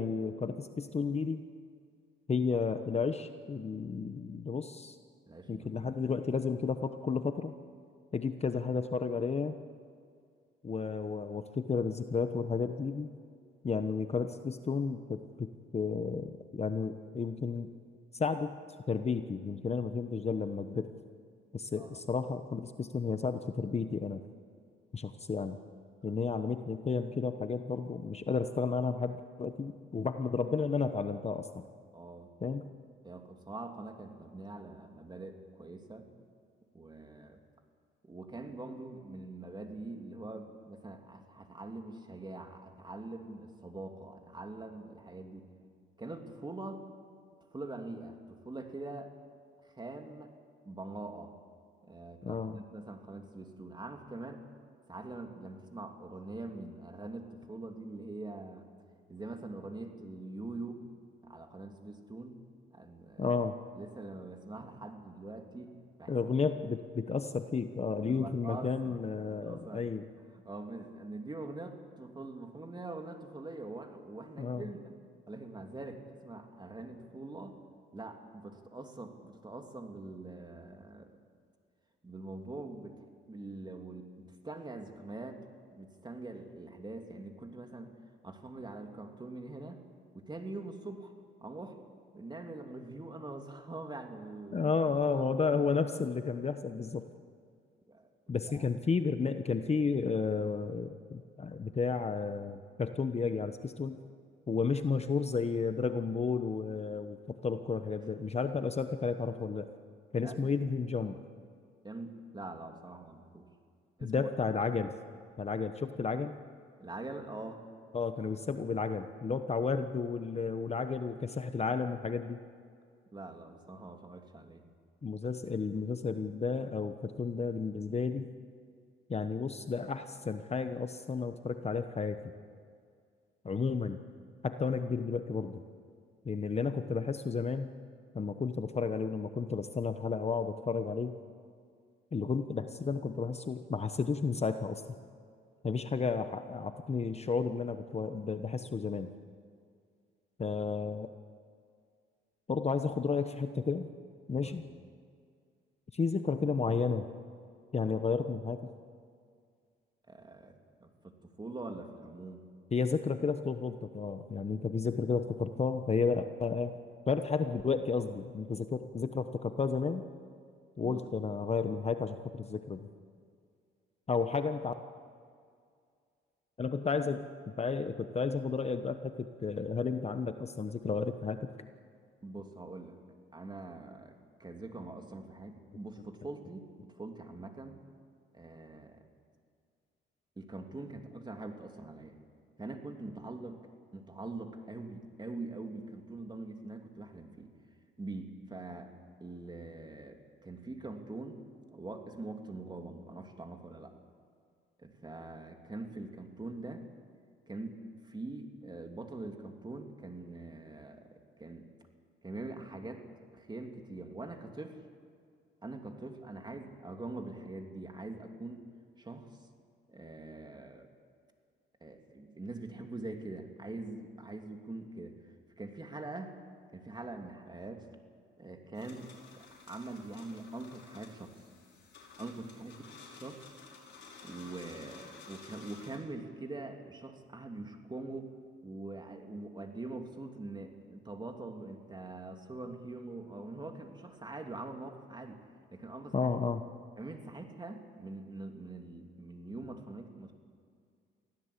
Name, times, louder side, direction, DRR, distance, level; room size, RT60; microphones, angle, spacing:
voice 1, 0.0-1.4 2.3-5.0 5.5-7.5 8.1-9.6 10.6-13.1 13.6-17.7 18.1-18.6 18.9-20.9 21.5-24.2 24.9-25.6 26.0-31.6 32.4-32.7 52.2-52.6 63.2-63.5 66.1-70.1 74.4-74.7 94.5-97.0 98.3-104.0 104.5-109.7 110.1-111.2 114.0-114.9 115.4-116.3 117.9-122.4 125.0-128.3 129.1-132.2 133.4-134.0 134.4-135.6 136.2-137.7 138.1-141.1 142.1-144.8 145.6-149.1 150.4-151.1 152.5-153.9 154.3-154.7 155.9-157.1 157.7-158.7 162.7-166.7 167.1-170.0 170.8-172.9 174.1-174.7 176.6-181.5 246.1-246.6, left 5 dB, 30° left, 9 dB, 1.1 m, -32 dB
voice 2, 5.3-6.0 21.8-22.0 31.9-32.3 33.0-36.1 36.7-37.4 38.0-45.5 46.0-46.9 47.5-49.1 49.6-50.3 50.6-51.3 51.8-54.5 54.9-58.7 59.1-60.8 61.2-62.4 62.7-63.3 63.8-66.4 68.0-69.9 70.3-74.9 75.3-77.6 77.9-81.2 82.0-85.4 85.7-87.9 88.2-89.8 90.1-91.1 91.4-91.8 92.1-95.8 97.9-98.7 110.2-110.6 111.8-113.5 114.0-114.3 116.8-117.6 123.1-124.6 154.4-154.7 160.1-160.5 160.8-160.9 161.2-162.4 170.8-171.0 182.2-183.0 183.3-187.8 188.3-189.0 190.4-192.1 192.6-193.6 193.9-197.5 198.0-198.9 199.2-201.4 201.7-203.9 204.8-206.9 207.5-211.7 212.2-213.0 213.3-214.8 215.6-218.6 219.0-219.5 219.9-220.9 221.8-226.4 226.7-227.8 228.4-231.4 232.2-233.4 234.2-238.3 238.6-245.4 245.7-246.3 247.0-250.3, right 2 dB, 20° right, 4 dB, 2.8 m, -44 dB
sound 1, 228.7-236.0, left 4 dB, 60° left, 5.5 m, -53 dB
24.0 x 16.5 x 8.5 m, 2.1 s
cardioid pair, 90°, 20 cm